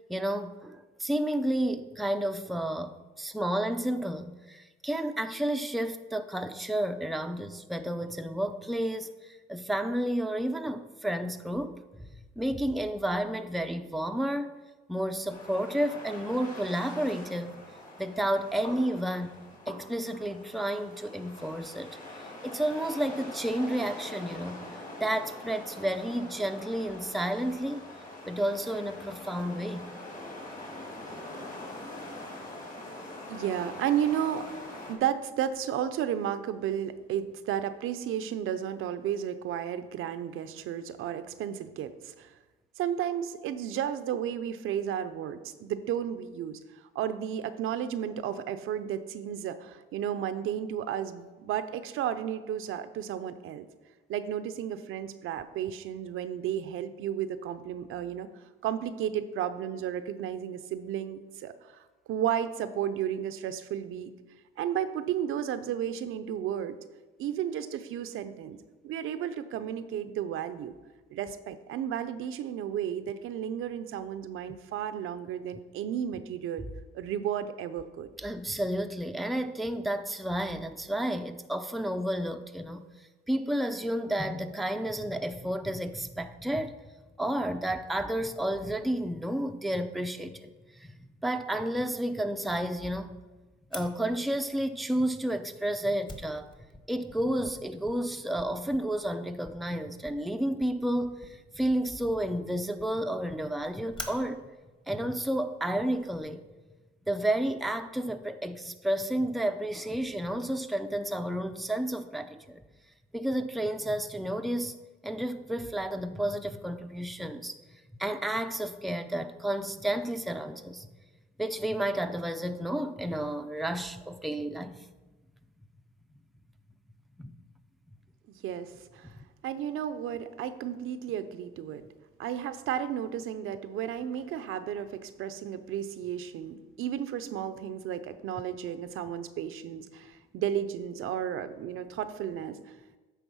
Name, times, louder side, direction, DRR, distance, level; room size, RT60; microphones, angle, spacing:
voice 1, 0.1-11.8 12.4-14.5 14.9-17.6 18.0-19.4 19.7-22.0 22.4-24.6 25.0-27.9 28.2-29.9 78.2-82.8 83.3-86.7 87.2-90.5 90.8-93.1 93.7-96.5 96.9-104.5 104.9-106.4 107.1-112.6 113.1-117.6 118.0-120.9 121.4-124.8 127.2-127.4, right 1 dB, ahead, 7 dB, 0.4 m, -31 dB
sound 1, 15.3-34.9, left 1 dB, 40° left, 2.2 m, -43 dB
voice 2, 33.3-34.6 34.9-42.3 42.8-53.7 54.1-58.3 58.6-64.1 64.6-66.8 67.2-68.6 68.8-70.7 71.1-76.7 76.9-78.1 128.4-129.2 129.4-131.8 132.2-142.8, right 9 dB, 75° right, 10 dB, 0.6 m, -33 dB
Fire, 93.7-106.2, left 2 dB, 20° left, 1.2 m, -50 dB
9.1 x 3.5 x 6.2 m, 1.2 s
cardioid pair, 85°, 21 cm